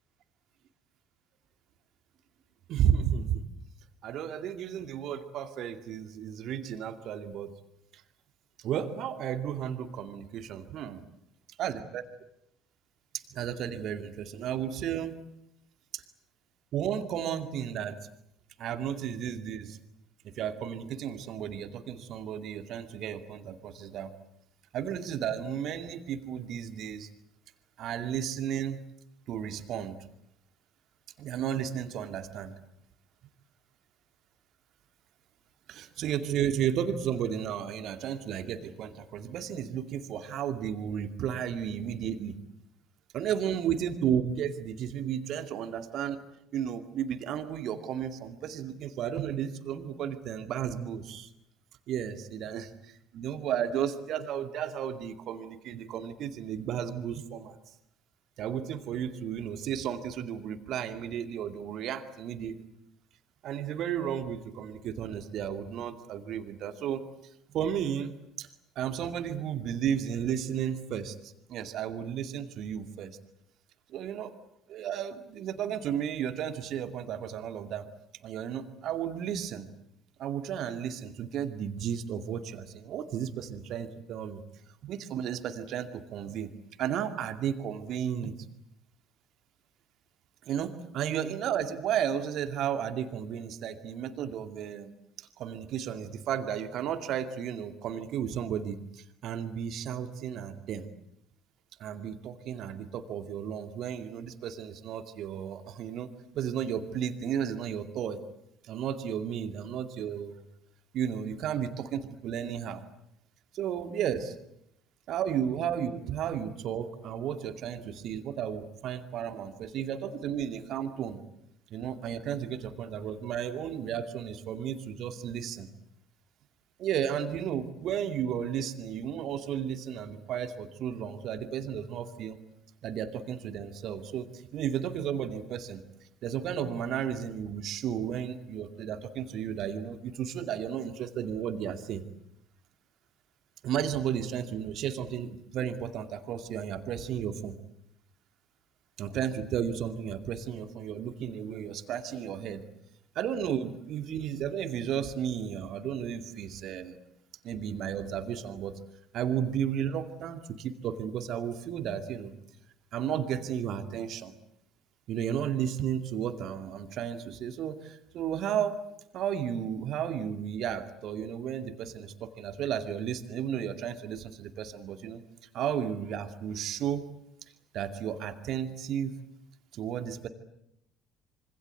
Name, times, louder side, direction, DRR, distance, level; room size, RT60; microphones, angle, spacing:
voice 1, 2.7-3.4 4.0-7.5 8.6-11.0 11.6-12.0 13.1-15.1 15.9-16.0 16.7-18.0 18.6-19.8 20.4-24.1 24.7-27.1 27.8-28.8 29.3-29.9 31.2-32.5 35.7-42.4 43.1-46.2 46.5-51.3 51.9-57.6 58.4-62.6 63.4-67.1 67.5-68.5 68.8-73.2 73.9-74.3 74.7-77.9 78.2-79.7 80.2-84.4 84.8-86.5 86.8-88.3 90.5-94.9 95.2-100.9 101.8-106.1 106.3-108.2 108.6-110.4 110.9-112.8 113.5-114.4 115.1-121.2 121.7-125.7 126.8-132.4 132.8-135.8 136.2-142.0 143.6-147.5 149.0-152.6 153.1-157.0 157.4-158.8 159.1-162.3 162.9-164.3 165.1-168.8 169.1-175.2 175.5-177.0 177.7-179.1 179.7-180.3, right 9 dB, 50° right, 8 dB, 2.3 m, -33 dB
26.0 x 25.5 x 8.4 m, 0.78 s
figure-of-eight pair, 55°, 0 cm